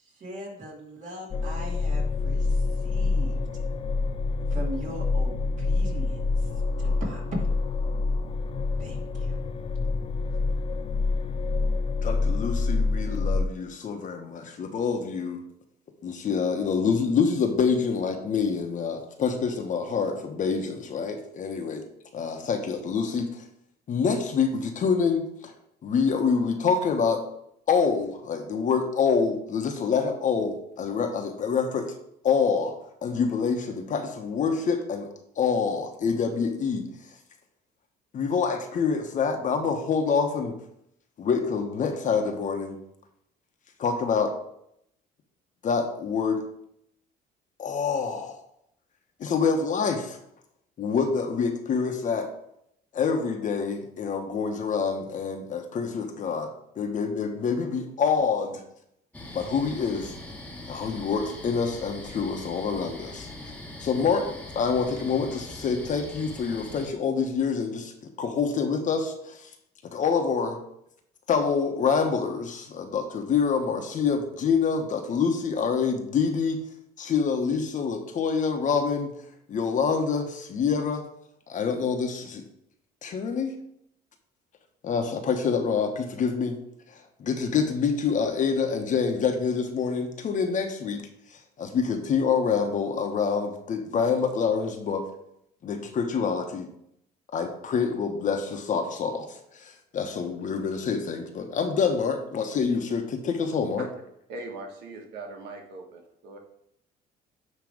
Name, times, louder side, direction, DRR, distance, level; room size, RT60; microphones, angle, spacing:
voice 1, 0.0-3.4 4.5-6.5 6.8-7.4 8.8-9.4, equal, 45° right, -2 dB, 2.5 m, -39 dB
sound 1, 1.3-13.4, left 3 dB, 35° left, 0.5 m, -27 dB
voice 2, 12.0-15.4 16.0-21.8 22.1-23.4 23.9-25.5 25.8-27.2 27.7-31.9 32.2-32.8 33.0-35.1 35.4-36.9 38.1-40.5 41.2-42.8 43.8-44.3 45.6-46.4 47.6-48.4 49.2-50.2 50.8-52.3 52.9-56.5 56.8-58.6 59.3-60.1 60.7-63.3 63.8-64.3 64.5-67.9 68.2-69.5 69.8-70.6 71.3-76.6 77.0-79.2 79.5-81.0 81.5-82.4 83.0-83.5 84.8-86.6 86.9-91.1 91.6-95.0 95.6-96.7 97.3-99.3 99.5-103.9, left 5 dB, 50° left, 5 dB, 1.2 m, -26 dB
sound 2, 59.1-66.9, left 1 dB, 10° left, 1.3 m, -42 dB
voice 3, 104.3-106.4, right 2 dB, 85° right, 2 dB, 1.4 m, -40 dB
9.6 x 3.3 x 5.0 m, 0.75 s
cardioid pair, 110°, 17 cm